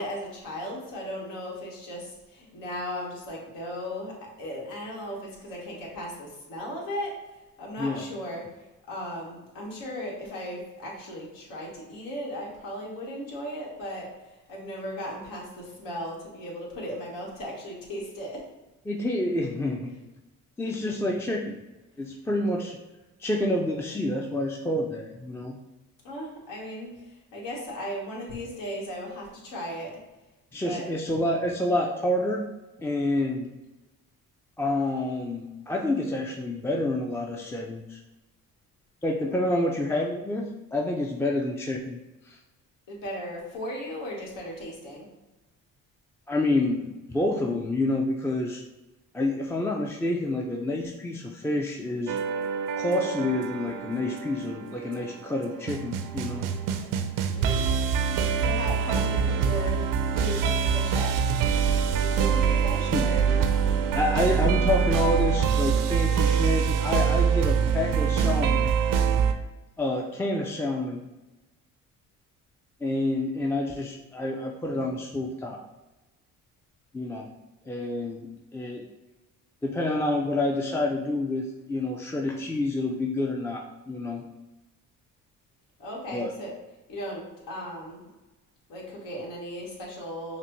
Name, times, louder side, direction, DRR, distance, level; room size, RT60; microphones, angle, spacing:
voice 1, 0.0-4.1 4.4-7.1 7.6-14.1 14.5-18.4 26.0-26.9 27.3-29.9 30.6-30.9 39.2-39.3 42.9-45.0 57.3-57.6 58.4-59.8 60.2-61.1 61.4-61.5 61.9-63.3 85.8-86.5 86.9-88.0 88.7-90.4, equal, 80° left, -3 dB, 1.4 m, -36 dB
voice 2, 7.8-8.1 18.9-19.9 20.6-21.6 22.0-22.8 23.2-25.6 30.5-32.5 32.8-33.5 34.6-38.0 39.0-42.0 42.3-42.4 46.3-48.6 49.1-52.2 52.8-56.5 62.9-63.1 63.9-68.7 69.8-71.0 72.8-75.6 76.9-77.3 77.7-78.8 79.6-84.3 86.1-86.4, left 2 dB, 10° left, 0 dB, 0.4 m, -28 dB
sound 1, 52.1-69.3, right 7 dB, 75° right, 0.5 m, -25 dB
5.7 x 2.1 x 3.0 m, 1.1 s
cardioid pair, 95°, 32 cm